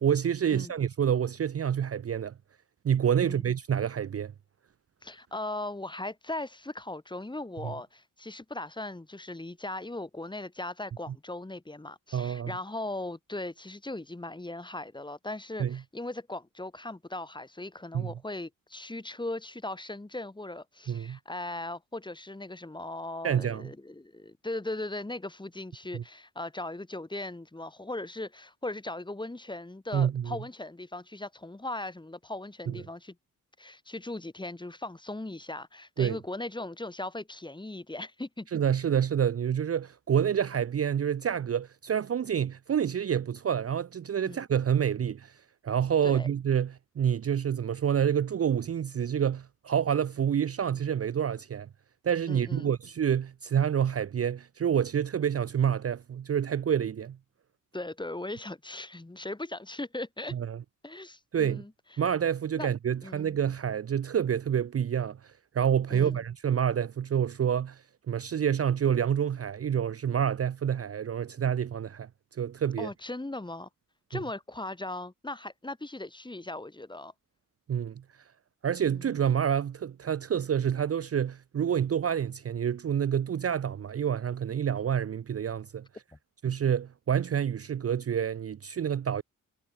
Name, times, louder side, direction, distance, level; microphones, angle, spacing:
voice 1, 0.0-2.3 2.8-4.3 12.1-12.5 15.6-15.8 17.9-18.1 20.9-21.2 23.2-23.7 25.9-26.0 29.9-30.3 32.7-32.8 36.0-36.2 38.5-45.4 45.6-51.7 52.0-57.2 60.3-60.6 61.3-61.6 62.0-72.1 72.4-72.9 77.7-78.0 78.6-85.9 86.4-89.2, right 8 dB, 45° right, 0.6 m, -28 dB
voice 2, 5.0-33.2 33.6-38.5 44.2-44.4 46.0-46.3 52.3-52.7 57.7-60.4 60.8-62.0 62.6-62.7 63.0-63.4 65.9-66.2 72.8-73.7 74.1-77.1 78.9-79.2, left 2 dB, 15° left, 1.8 m, -38 dB
wide cardioid pair, 105°, 34 cm